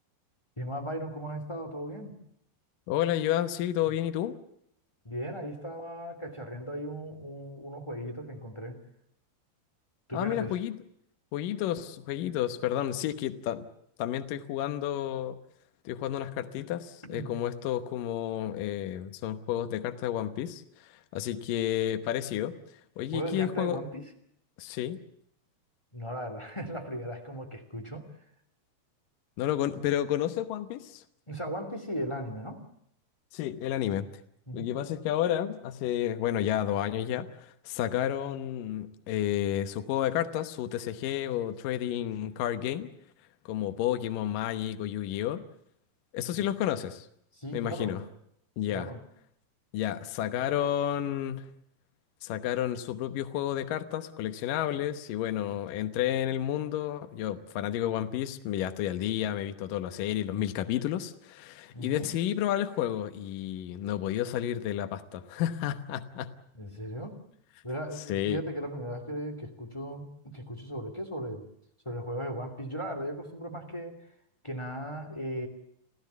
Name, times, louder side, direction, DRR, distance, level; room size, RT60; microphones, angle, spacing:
voice 1, 0.6-2.1 5.0-8.8 10.1-10.5 17.0-17.3 23.1-24.0 25.9-28.1 31.3-32.6 34.5-34.7 47.3-48.0 48.7-49.0 61.7-62.1 66.5-67.2 67.6-71.4 71.8-74.0 74.4-75.5, equal, 10° left, 7 dB, 1.6 m, -37 dB
voice 2, 2.9-4.4 10.1-10.8 11.3-13.7 14.0-15.4 15.9-22.6 23.0-23.8 24.6-25.0 29.4-31.0 33.3-34.1 34.5-42.9 43.5-45.5 46.1-47.1 47.5-48.0 48.6-48.9 49.7-51.5 52.2-66.4 68.1-68.4, left 11 dB, 70° left, 9 dB, 2.3 m, -31 dB
28.5 x 16.0 x 8.2 m, 0.74 s
omnidirectional pair, 4.9 m